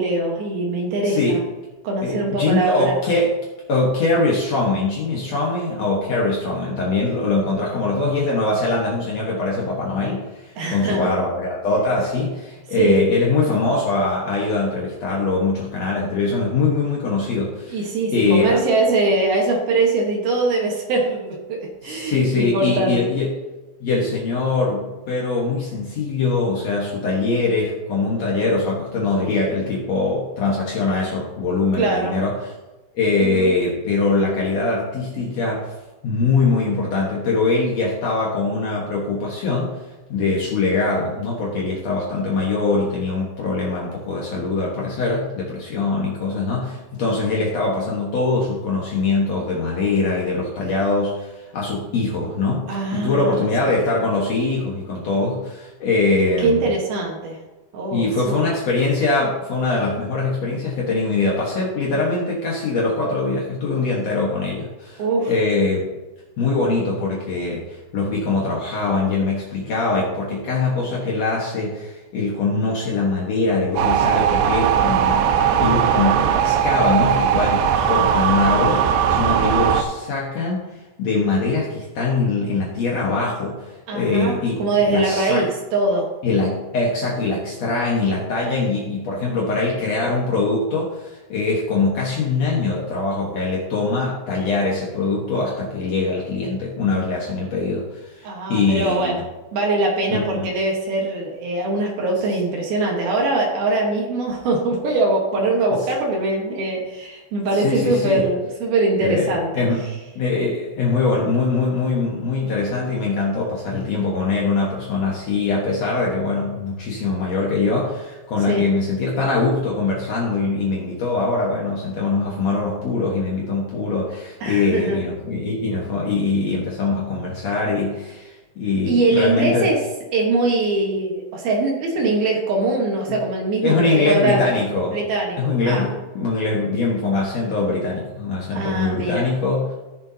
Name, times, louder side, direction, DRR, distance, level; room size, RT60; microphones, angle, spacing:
voice 1, 0.0-1.4 1.8-2.9 7.6-7.7 10.6-11.1 12.8-13.1 17.7-23.0 31.8-32.1 33.2-33.5 52.7-53.4 56.4-57.4 57.7-58.5 65.0-65.3 83.9-86.1 98.2-99.2 99.5-109.6 118.5-118.6 124.4-125.0 128.8-129.8 130.1-134.5 134.9-135.9 138.5-139.3, right 2 dB, 65° right, 0 dB, 2.9 m, -22 dB
voice 2, 1.0-1.4 2.0-3.4 3.7-17.9 18.1-18.6 21.8-23.3 23.8-32.5 32.9-35.7 36.0-39.7 40.1-56.7 57.9-65.9 66.4-75.3 75.6-80.6 81.0-84.6 84.9-85.5 86.2-99.2 100.1-100.5 105.8-105.9 107.5-108.2 109.0-109.8 110.1-129.7 132.0-132.1 133.1-133.2 133.6-135.0 135.4-139.7, left 3 dB, 75° left, -4 dB, 1.5 m, -22 dB
sound 1, 73.8-79.8, right 8 dB, 80° right, 2.8 m, -18 dB
16.5 x 7.0 x 2.9 m, 1.1 s
omnidirectional pair, 5.5 m